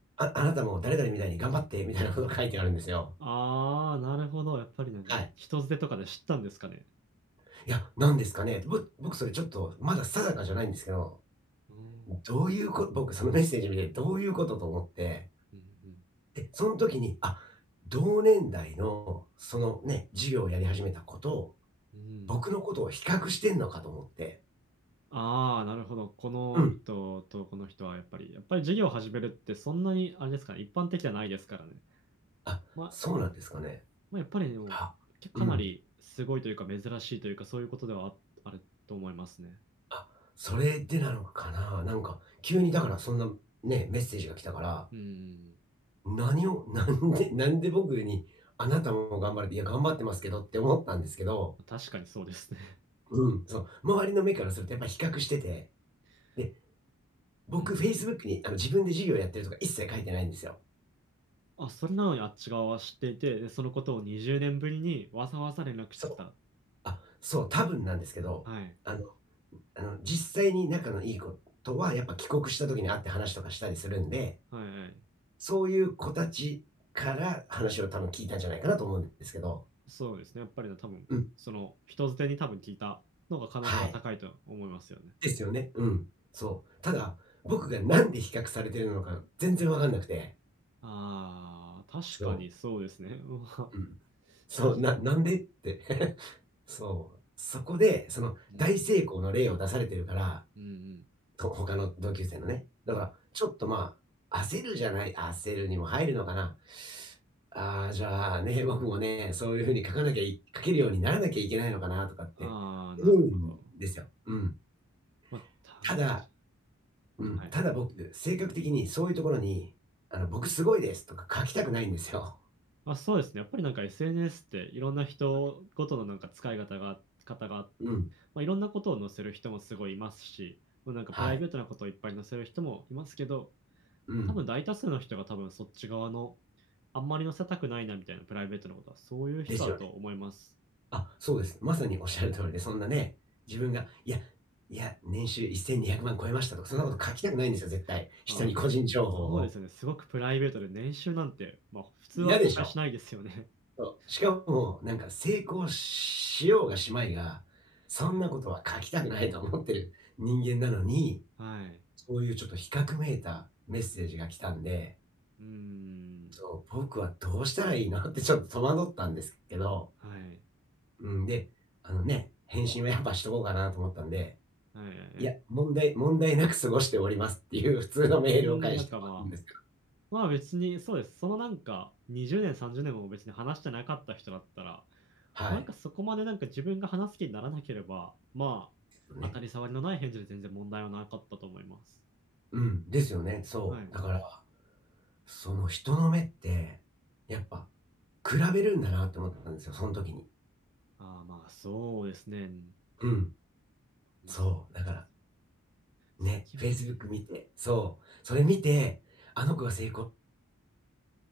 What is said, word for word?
ああなたも誰々みたいに頑張ってみたいなことが書いてあるんですよ。ああ、なるほど。やっぱりなんか、はい。人づてとかで知ったんですかね？いや、なんですかね。ぼ僕それちょっとまだ定かじゃないんですけど、うーん。どういうこ僕そのメッセージ見てどういうことと思って、うんうん。で、その時に、あ、同年代のそのね、授業をやり始めた子と、うん。僕のことを比較してんのかと思って。ああ、なるほど。このうん。人とこの人はやっぱりやっぱり授業を始めるってそんなにあれですかね、一般的じゃないですからね。あ、まそうなんですかね。ま、やっぱりでも、あ、けかうん。なりすごいというか珍しいというか、そういうことではああると思いますね。あ、それでなのかな。なんか急にだからそんなね、メッセージが来たから、うーん。何をなんでなんで僕にあなたも頑張れって、いや頑張ってますけどって思ったんですけど、確かにそうですね。うん、そう、周りの目からするとやっぱ比較してて、で、僕 うん。Facebook にあの自分で授業やってるとか一切書いてないんですよ。あ、それなのにあっち側は知っていて、で、そのことをにじゅうねんぶりにわざわざ連絡してきそう。た。あ、そう、多分なんですけど、はい。あの、あの、実際に仲のいい子とはやっぱ帰国した時に会って話とかしたりするんで、はいはい。そういう子たちから話を多分聞いたんじゃないかなと思うんですけど。そうですね、やっぱりね、多分、うん、その、人づてに多分聞いたのが可能性はい。は高いと思いますよね。ですよね。うん。そう。ただ、僕がなんで比較されてるのか全然わかんなくて。ああ、確かにそそうですね。うわ、う。うん。そう、ななんでって。そう。そこで、そのうん。大成功の例を出されてるから、うんうん。と他の同級生のね。だからちょっとまあ、焦るじゃない焦るにも入るのかな。ああ、じゃあね、僕もね、そういう風に書かなきゃい書けるようにならなきゃいけないのかなとかってああ、な思うんるほど。ですよ。うん。ま、たただうん、はい。ただ僕、性格的にそういうところに、あの、僕すごいですとか書きたくないんですよ。あ、そうですね。やっぱりなんか エスエヌエス っていろんな人ごとのなんか使い方が方があって、うん。まあ、いろんなことを載せる人もすごいいますし、まあ、なんかプラはい。イベートなことをいっぱい載せる人もいますけど、ま、多分うん。大多数の人が多分そっち側の、あんまり載せたくないなみたいなプライベートなことは、そういう人だとですよね。思います。あ、そうです。まさにおっしゃる通りで、そんなね、自分が、いや、いや、年収せんにひゃくまん超えましたとか、そんなこと書きたくないんですよ、絶対。人あ、に個人情報を。そうですよね。すごくプライベートで年収なんて、まあ、普通は嫌でしょ？公開しないですよね。そう。しかも、なんか成功しようがしまいが、そんなことは書きたくないと思ってる人間なのに、はい。そういうちょっと比較めいたメッセージが来たんで、うーん。そう、僕はどうしたらいいのってちょっと戸惑ったんですけど、はい。うん、で、あのね、返信はやっぱしとこうかなと思ったんで、はいはいはい。いや、問題問題なく過ごしておりますっていう普通のメールをうーん、なん返して終わるんかまあ、ですけど。まあ、別にそうです。そのなんか、にじゅうねん、さんじゅうねんも別に話してなかった人だったら、ま、なんかはい。そこまでなんか自分が話す気にならなければ、まあ、当たね。り障りのない返事で全然問題はなかったと思います。うん、ですよね。そう。だはい。から、その人の目って、やっぱ比べるんだなって思ったんですよ、その時に。ああ、まあ、そうですね。うん。ま、そう、だから、ね、最近は Facebook 見て、そう、それ見て、あの子が成功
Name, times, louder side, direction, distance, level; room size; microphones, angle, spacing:
voice 1, 0.2-3.1 5.1-5.3 7.5-11.1 12.1-15.2 16.5-17.6 17.9-21.4 22.3-24.3 26.5-26.7 32.5-32.6 33.0-33.8 34.7-34.9 35.3-35.6 39.9-40.0 40.4-42.1 42.4-43.3 43.6-44.8 46.0-48.2 48.6-51.5 53.1-55.6 56.4-56.5 57.5-60.5 67.0-68.4 68.9-69.1 69.8-71.3 71.6-74.3 75.4-76.6 76.9-79.6 81.1-81.2 83.6-83.9 85.2-86.0 86.3-86.6 86.8-87.1 87.4-90.3 92.2-92.4 93.7-93.9 94.5-96.4 96.7-97.1 97.4-100.4 101.4-102.6 102.9-103.1 103.3-103.9 104.3-107.1 107.5-112.5 113.0-114.5 115.3-115.4 115.8-116.2 117.2-119.7 120.1-122.3 127.8-128.0 131.1-131.4 134.1-134.3 139.5-139.7 140.9-143.1 143.5-144.2 144.7-149.4 152.1-152.7 153.8-157.4 157.9-159.9 160.2-161.2 162.1-163.4 163.7-164.9 166.3-169.8 171.0-171.4 171.8-172.2 172.5-174.3 175.2-178.8 179.2-179.4 185.4-185.6 189.1-189.3 192.5-194.4 195.3-196.7 197.3-197.6 198.2-200.2 203.0-203.3 204.3-205.0 206.2-208.9 209.2-210.0, right 1 dB, 20° right, 1.9 m, -30 dB
voice 2, 3.2-6.8 11.7-12.1 15.5-16.0 21.9-22.3 25.1-31.8 32.8-32.9 34.1-34.8 35.3-38.1 38.4-38.6 38.9-39.6 44.9-45.5 51.7-52.8 56.1-56.2 57.6-57.7 61.6-66.3 68.4-68.7 74.5-75.0 79.9-81.1 81.5-81.7 82.0-83.0 83.3-85.1 90.8-93.7 94.3-94.8 98.5-98.7 100.6-101.0 102.9-103.0 112.4-113.1 115.3-115.9 117.4-117.5 122.9-127.0 127.3-127.7 128.4-130.5 130.9-133.5 134.3-136.3 136.9-140.5 146.7-146.8 148.3-148.5 149.2-153.5 158.0-158.1 161.4-161.8 165.4-166.4 170.0-170.4 174.7-175.3 178.4-179.3 180.1-184.8 185.5-188.7 189.2-191.9 193.7-193.9 201.0-202.7 204.2-204.5 206.2-206.9, right 4 dB, 55° right, 0.5 m, -35 dB
5.8 x 4.9 x 3.9 m
head